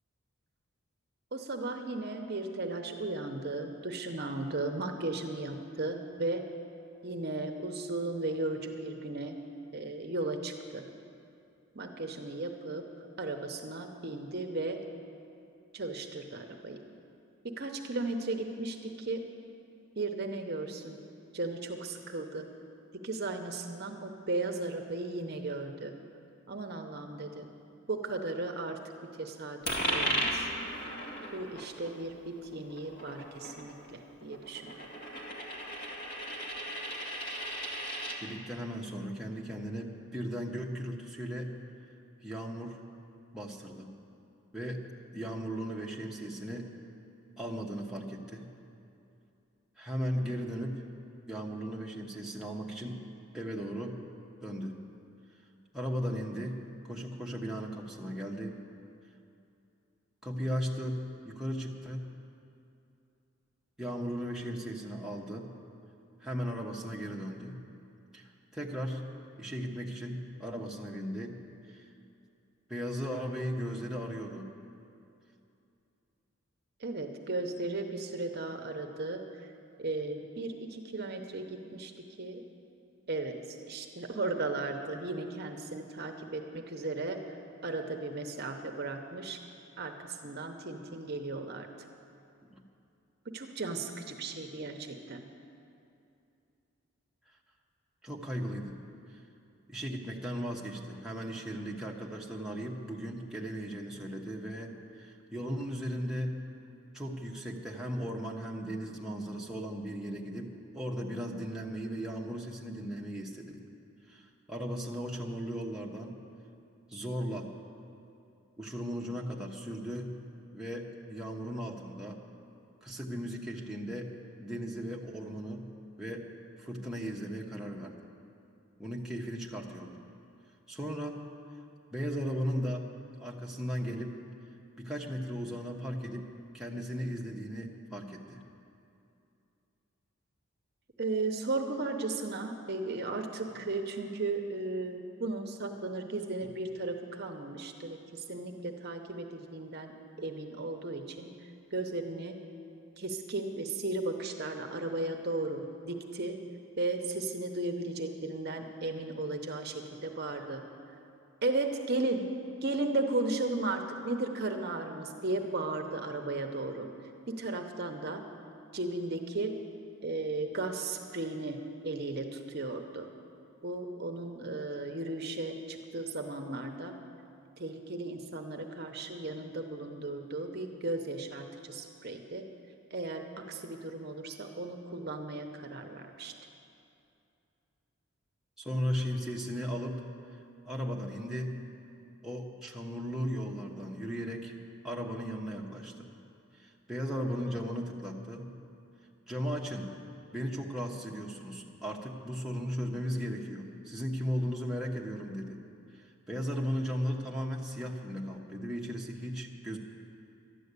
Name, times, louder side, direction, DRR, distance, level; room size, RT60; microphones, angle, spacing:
voice 1, 1.3-6.4 7.0-9.4 9.7-10.9 11.7-12.9 13.2-14.8 15.7-16.8 17.4-19.3 20.0-21.0 21.3-22.5 22.9-25.9 26.5-27.5 27.9-28.8 29.2-30.5 31.3-34.8 76.8-79.5 79.8-81.9 82.2-82.4 83.1-87.4 87.6-89.4 89.8-91.9 93.3-95.2 141.0-149.9 150.2-151.3 151.7-152.4 153.0-156.4 156.8-160.6 161.4-162.2 162.6-166.9 167.3-168.2 168.7-169.6 170.0-173.1 173.6-177.0 177.6-182.5 182.9-186.3, right 2 dB, 45° right, 4 dB, 0.8 m, -35 dB
Coin (dropping), 29.7-38.2, equal, 45° left, 2.0 m, -36 dB
voice 2, 38.2-41.5 42.2-42.8 43.3-44.0 44.5-44.8 45.1-46.7 47.4-48.5 49.8-50.8 51.3-53.0 53.3-54.0 54.4-54.8 55.7-58.5 60.2-62.1 63.8-65.5 66.2-67.6 68.1-69.0 69.4-71.4 71.6-71.9 72.7-74.5 92.5-92.6 98.0-98.8 99.1-99.2 99.7-106.4 106.9-113.6 114.1-116.2 116.9-117.5 118.6-120.2 120.5-122.2 122.8-124.1 124.4-125.7 126.0-126.3 126.6-128.0 128.8-129.9 130.7-131.2 131.9-132.9 133.2-134.2 134.8-136.3 136.5-138.4 143.6-143.7 188.6-190.0 190.3-190.4 190.6-191.6 192.2-194.5 194.8-196.1 196.5-198.5 199.3-199.9 200.3-205.6 205.9-209.8, equal, ahead, -3 dB, 1.1 m, -36 dB
12.5 x 11.0 x 8.2 m, 2.6 s
head